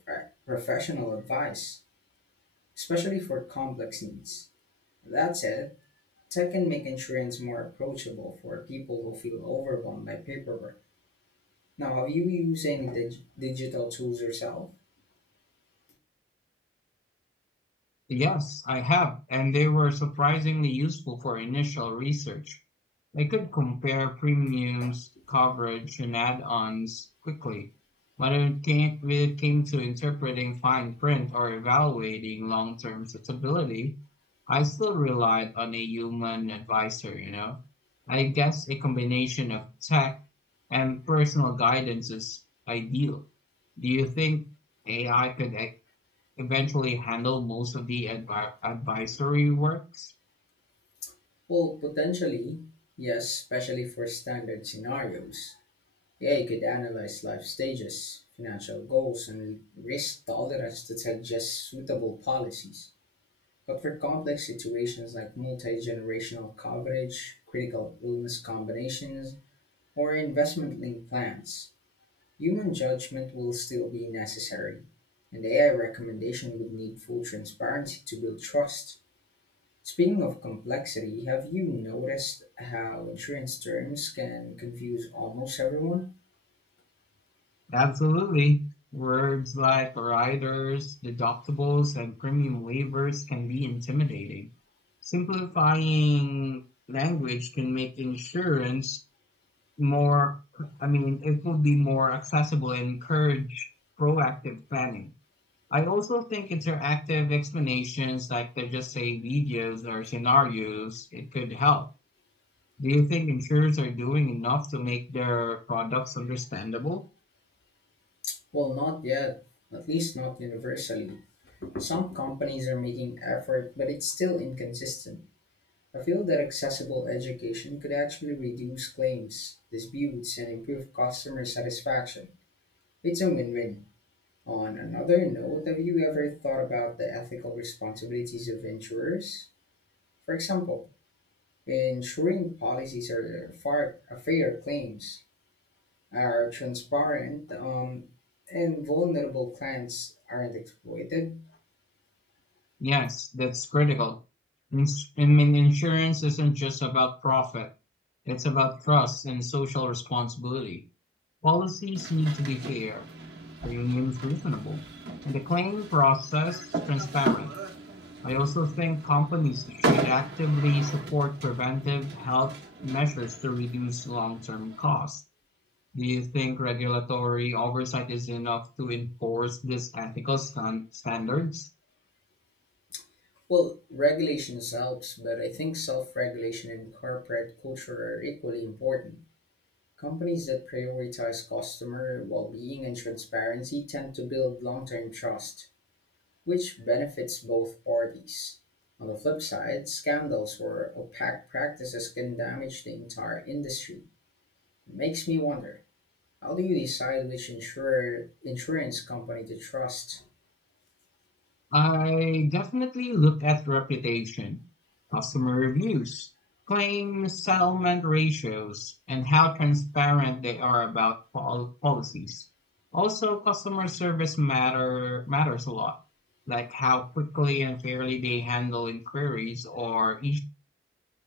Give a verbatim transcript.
uh, professional advice, especially for complex needs. That said, tech can make insurance more approachable for people who feel overwhelmed by paperwork. Now, have you used any dig- digital tools yourself? Yes, I have, and they were surprisingly useful for initial research. I could compare premiums, coverage, and add-ons quickly, but when it came, when it came to interpreting fine print or evaluating long-term suitability, I still relied on a human advisor, you know. I guess a combination of tech and personal guidance is ideal. Do you think A I could e- eventually handle most of the advi- advisory works? Well, potentially, yes, especially for standard scenarios. A I could analyze life stages, financial goals, and risk tolerance to suggest suitable policies. But for complex situations like multi-generational coverage, critical illness combinations, or investment-linked plans, human judgment will still be necessary, and A I recommendation would need full transparency to build trust. Speaking of complexity, have you noticed how insurance terms can confuse almost everyone? Absolutely. Words like riders, deductibles, and premium waivers can be intimidating. Simplifying language can make insurance more, I mean, it will be more accessible and encourage proactive planning. I also think interactive explanations like they just say videos or scenarios, it could help. Do you think insurers are doing enough to make their products understandable? Well, not yet, at least not universally. Some companies are making effort, but it's still inconsistent. I feel that accessible education could actually reduce claims, disputes, and improve customer satisfaction. It's a win-win. On another note, have you ever thought about the ethical responsibilities of insurers? For example, ensuring policies are far, are fair claims, are transparent, um, and vulnerable clients aren't exploited. Yes, that's critical. Ins- I mean, insurance isn't just about profit. It's about trust and social responsibility. Policies need to be fair, premiums reasonable, and the claim process transparent. I also think companies should actively support preventive health measures to reduce long-term costs. Do you think regulatory oversight is enough to enforce these ethical stan- standards? Well, regulations helps, but I think self-regulation and corporate culture are equally important. Companies that prioritize customer well-being and transparency tend to build long-term trust, which benefits both parties. On the flip side, scandals or opaque practices can damage the entire industry. It makes me wonder, how do you decide which insurer, insurance company to trust? I definitely look at reputation, customer reviews, claim settlement ratios, and how transparent they are about pol- policies. Also, customer service matter matters a lot, like how quickly and fairly they handle inquiries or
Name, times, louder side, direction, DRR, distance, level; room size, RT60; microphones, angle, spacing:
voice 1, 0.1-1.8 2.8-4.4 5.0-5.7 6.3-10.7 11.8-14.7 24.8-24.9 51.0-51.1 51.5-52.6 53.0-55.5 56.2-62.9 63.7-69.4 70.0-71.7 72.4-74.8 75.3-78.9 79.8-86.1 118.2-119.4 119.7-121.2 121.6-125.2 125.9-132.3 133.0-133.8 134.5-139.5 140.3-140.8 141.7-145.2 146.1-148.0 148.5-151.4 168.3-168.4 182.9-183.0 183.5-189.2 190.0-195.6 196.5-198.5 199.0-204.0 204.9-205.8 206.4-210.2, left 2 dB, 70° left, 4 dB, 1.0 m, -31 dB
voice 2, 18.1-22.6 23.1-27.7 28.2-33.9 34.5-37.6 38.1-40.1 40.7-42.4 42.7-43.2 43.8-44.4 44.9-45.7 46.4-50.1 87.7-88.6 88.9-94.5 95.1-96.6 96.9-99.0 99.8-103.6 104.0-105.1 105.7-111.8 112.8-117.0 152.8-154.2 154.7-157.7 158.3-160.8 161.4-163.0 163.6-164.8 165.2-167.5 168.2-172.5 172.8-175.2 175.9-181.7 211.7-214.6 215.1-216.3 216.7-222.4 222.9-225.9 226.5-230.4, left 2 dB, 40° left, 9 dB, 0.4 m, -27 dB
sound 1, 161.9-174.8, right 2 dB, 70° right, 0.8 m, -35 dB
6.9 x 3.1 x 2.3 m, 0.29 s
head